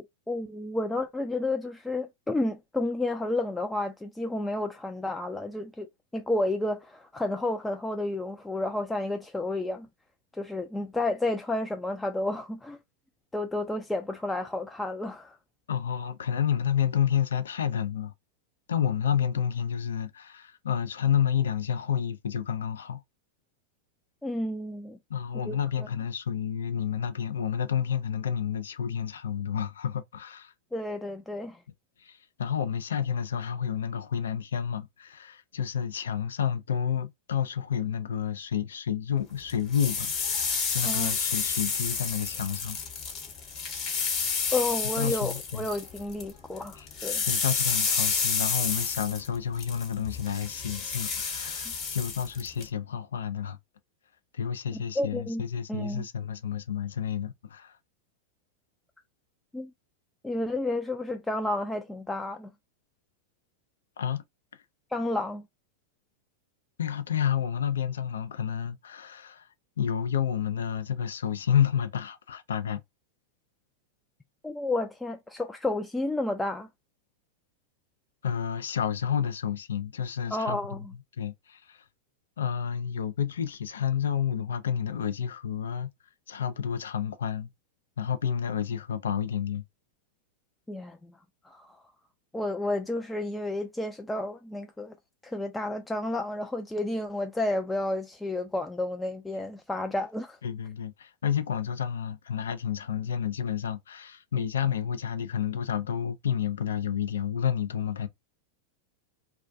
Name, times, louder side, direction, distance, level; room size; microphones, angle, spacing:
voice 1, 0.0-5.9 6.1-9.9 10.3-12.8 13.3-15.4 24.2-25.0 25.5-25.9 30.7-31.6 40.8-41.1 44.5-47.2 51.7-51.8 55.0-55.4 55.7-56.1 59.5-59.7 60.2-62.5 64.9-65.4 74.4-76.7 80.3-80.9 90.7-91.2 91.4-91.8 92.3-95.0 95.2-100.4, left 2 dB, 10° left, 0.3 m, -31 dB
voice 2, 15.7-18.1 18.7-23.0 25.1-30.5 32.0-42.8 45.0-45.7 46.8-53.6 54.3-57.8 64.0-64.2 64.5-64.6 66.8-69.5 69.8-72.8 78.2-80.9 81.2-81.8 82.4-85.9 86.3-87.5 88.0-89.6 100.4-108.1, left 8 dB, 85° left, 0.3 m, -30 dB
sound 1, 39.5-46.3 46.6-52.7, left 5 dB, 45° left, 1.0 m, -30 dB
2.3 x 2.2 x 2.5 m
hypercardioid pair, 100°, 0 cm